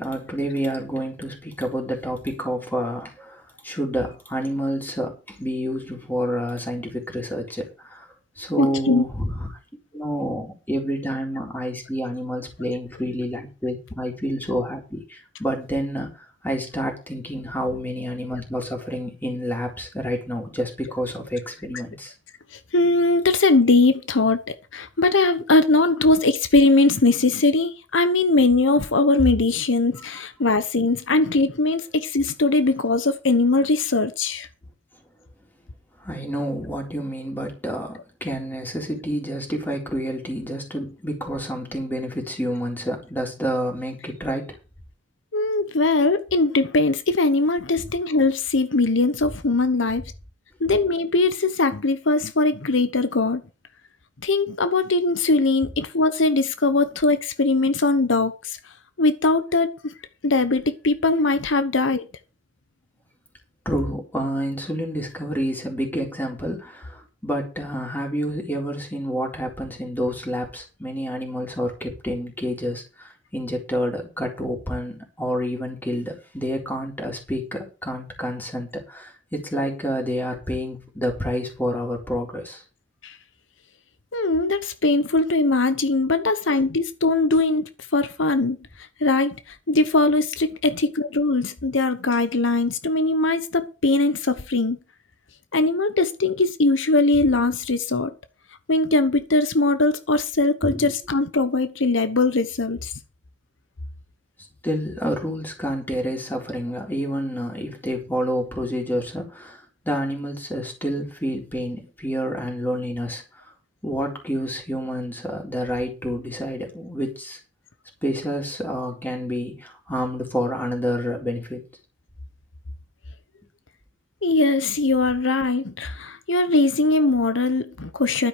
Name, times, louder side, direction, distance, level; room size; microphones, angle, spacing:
voice 1, 0.0-8.1 8.4-9.5 9.9-22.1 30.0-30.2 36.0-44.5 63.7-82.6 100.6-100.9 104.6-113.2 113.8-117.4 118.0-121.6, equal, 10° left, 4.0 m, -28 dB
voice 2, 8.6-9.0 22.7-24.4 24.7-34.5 45.3-50.0 50.6-53.4 54.2-58.6 59.0-59.7 60.2-62.0 83.0-83.1 84.1-88.6 89.0-89.4 89.7-94.8 95.5-98.1 98.7-102.9 124.2-128.3, left 3 dB, 85° left, 1.0 m, -20 dB
12.0 x 9.8 x 5.0 m
head